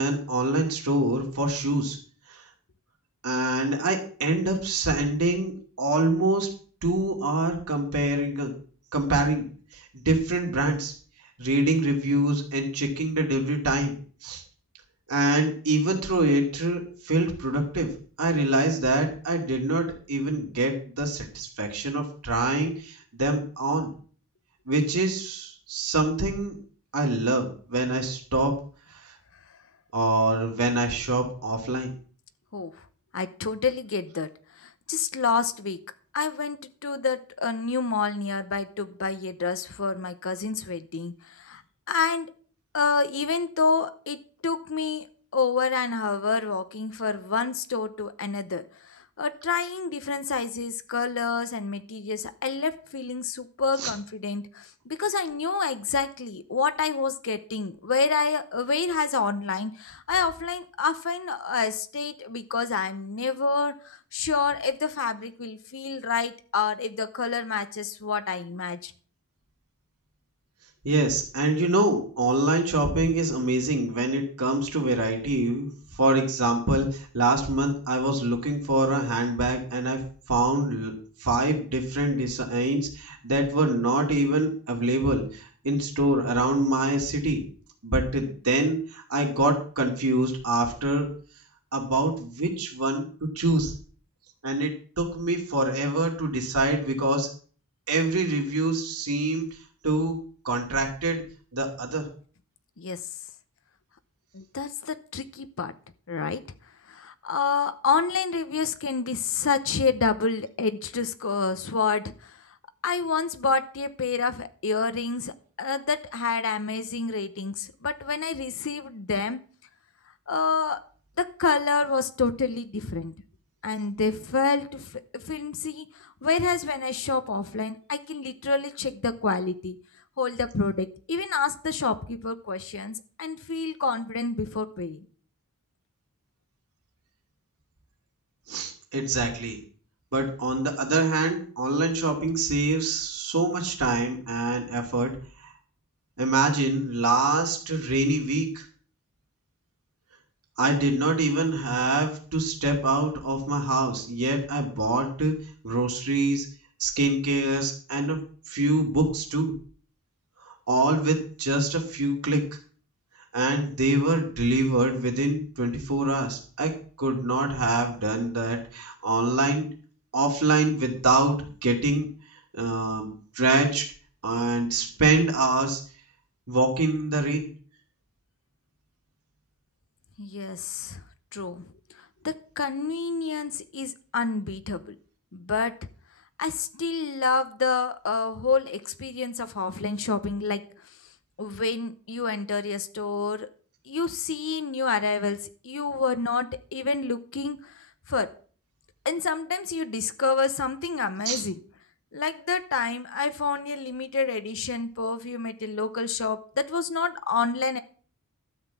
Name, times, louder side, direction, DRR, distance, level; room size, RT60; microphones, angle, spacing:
voice 1, 0.0-2.0 2.3-2.4 3.2-6.5 6.8-8.5 8.9-9.5 9.7-10.9 11.4-13.9 14.2-14.4 15.1-17.9 18.2-23.9 24.7-26.6 26.9-28.5 29.0-29.1 29.9-31.9 53.8-53.9 70.8-75.7 76.0-80.0 80.3-80.9 81.2-87.4 87.8-91.1 91.7-93.1 93.3-93.7 94.4-97.3 97.9-99.5 99.8-100.2 100.4-101.2 101.5-102.1 138.5-139.6 140.1-145.1 146.2-148.6 150.6-155.3 155.6-156.5 156.8-158.2 158.5-159.5 160.5-162.4 163.3-166.7 167.0-169.7 170.1-172.1 172.5-173.8 174.2-175.8 176.5-177.5 201.3-201.4, right 2 dB, 85° right, 1 dB, 2.6 m, -25 dB
voice 2, 33.1-34.3 34.6-35.8 36.1-41.6 41.9-42.3 42.7-45.1 45.3-68.9 102.8-103.0 104.3-105.7 106.1-106.4 106.9-112.4 112.8-119.4 120.3-120.8 121.2-123.1 123.6-129.8 130.2-135.0 180.2-181.0 181.3-181.7 182.2-184.9 185.3-185.7 186.4-190.6 191.4-193.5 193.9-195.4 195.6-198.3 199.0-201.6 202.1-207.8, left 5 dB, 60° left, 12 dB, 0.8 m, -28 dB
12.5 x 5.9 x 8.3 m, 0.41 s
head